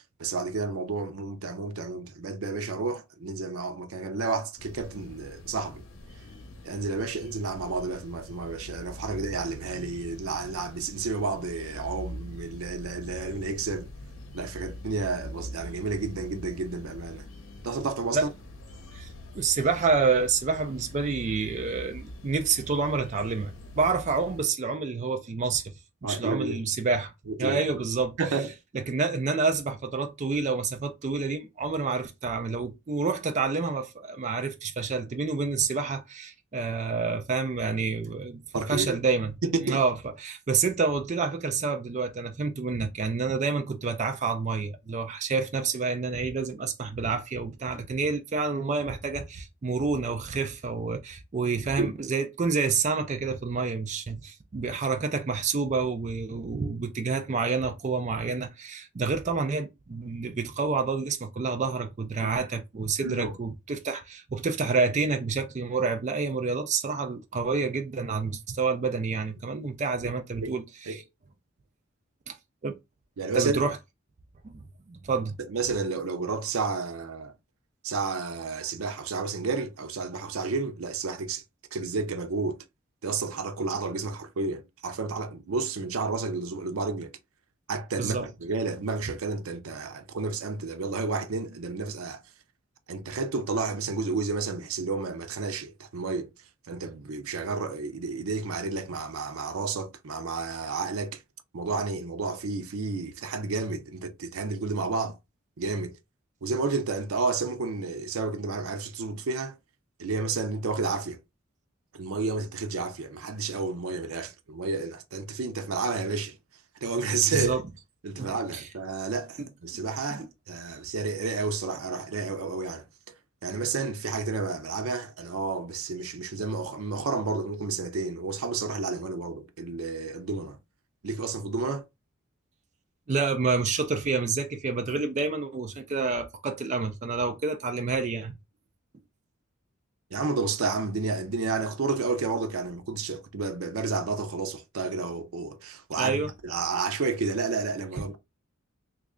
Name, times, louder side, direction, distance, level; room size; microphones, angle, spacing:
voice 1, 0.2-5.8 6.6-13.9 14.3-17.3 17.6-18.2 26.0-26.6 27.3-27.8 28.2-28.5 38.5-39.0 39.4-39.8 51.8-51.9 62.2-62.3 63.0-63.3 69.5-69.7 70.4-70.6 70.9-71.0 73.2-73.7 75.4-77.3 77.8-81.4 81.7-82.6 83.0-87.1 87.7-92.2 92.9-96.3 96.7-101.2 101.5-105.2 105.6-106.0 106.4-109.5 110.0-111.2 111.9-116.4 116.8-117.6 118.0-122.8 123.4-130.6 131.0-131.8 140.1-148.2, right 4 dB, 85° right, 0.6 m, -31 dB
sound 1, 4.6-24.4, left 1 dB, 70° left, 0.8 m, -43 dB
voice 2, 19.3-25.7 26.0-27.1 27.4-28.1 28.7-38.4 38.7-71.0 72.3-72.4 72.6-72.8 73.3-73.8 74.4-75.4 88.0-88.2 117.3-117.6 118.2-118.7 120.1-120.3 133.1-138.4 146.0-146.3, right 4 dB, 35° right, 0.4 m, -28 dB
3.1 x 2.4 x 3.6 m
head